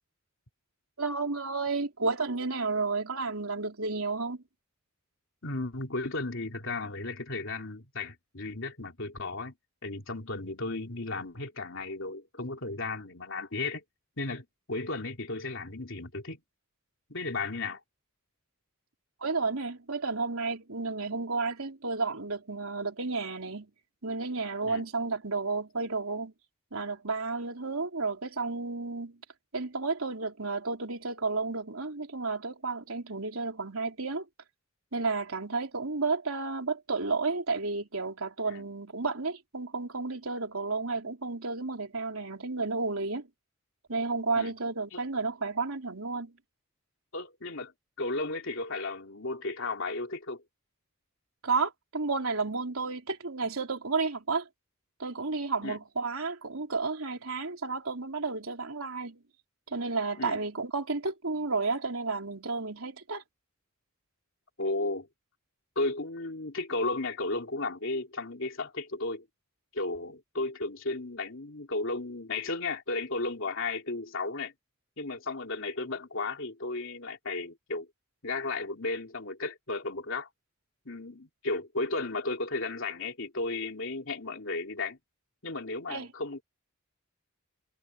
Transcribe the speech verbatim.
Hello ông ơi, cuối tuần như nào rồi? Có làm làm được gì nhiều không? Ừm, cuối tuần thì thật ra là đấy là cái thời gian rảnh duy nhất mà tôi có ấy. Tại vì trong tuần thì tôi đi làm hết cả ngày rồi, không có thời gian để mà làm gì hết ấy. Nên là cuối tuần ấy thì tôi sẽ làm những gì mà tôi thích. Không biết là bà như nào? Cuối tuần này, cuối tuần hôm nay ngày hôm qua chứ tôi dọn được ờ, được cái nhà này, nguyên cái nhà À, luôn, xong đặt đồ, phơi đồ, là được bao nhiêu thứ, rồi cái xong đến tối tôi được ờ, tôi tôi đi chơi cầu lông được nữa. Nói chung là tối qua cũng tranh thủ đi chơi được khoảng hai tiếng, nên là cảm thấy cũng bớt ờ, bớt tội lỗi, tại vì kiểu cả tuần cũng bận ấy, không không không đi chơi được cầu lông hay cũng không chơi cái môn thể thao nào, thấy người nó ù lì á. Nên hôm qua đi chơi được thấy người nó khỏe khoắn hơn hẳn luôn. ơ, nhưng mà cầu lông ấy thì có phải là môn thể thao bà yêu thích không? Có, cái môn này là môn tôi thích, ngày xưa tôi cũng có đi học á. Tôi cũng đi học Ừ, một khóa cũng cỡ hai tháng, sau đó tôi mới bắt đầu đi chơi vãng lai. Cho nên là tại ừ. vì cũng có kiến thức rồi á, cho nên là mình chơi mình thấy thích á. Ồ, tôi cũng thích cầu lông nha. Cầu lông cũng là một cái trong những cái sở thích của tôi. Kiểu tôi thường xuyên đánh cầu lông ngày trước nha, tôi đánh cầu lông vào hai tư sáu này, nhưng mà xong rồi đợt này tôi bận quá thì tôi lại phải kiểu gác lại một bên, xong rồi cất vợt vào một góc. Ừm, kiểu cuối tuần mà tôi có thời gian rảnh ấy thì tôi mới hẹn mọi người đi đánh, nhưng mà nếu mà Ê, không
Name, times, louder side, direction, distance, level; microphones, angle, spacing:
voice 1, 1.0-4.4 19.2-23.7 24.0-26.3 26.7-29.2 29.5-34.2 34.9-43.3 43.9-46.3 51.4-54.5 55.0-59.2 59.7-63.2 85.9-86.1, right 3 dB, 85° right, 3.3 m, -32 dB
voice 2, 5.4-9.5 9.8-13.8 14.2-16.4 17.1-17.8 24.6-24.8 38.5-38.6 44.4-44.5 44.9-45.0 47.1-47.7 48.0-50.4 55.6-55.8 60.2-60.4 64.6-65.1 65.7-69.2 69.7-74.5 75.0-77.9 78.2-80.3 80.8-85.0 85.4-86.4, left 3 dB, 65° left, 3.4 m, -34 dB
head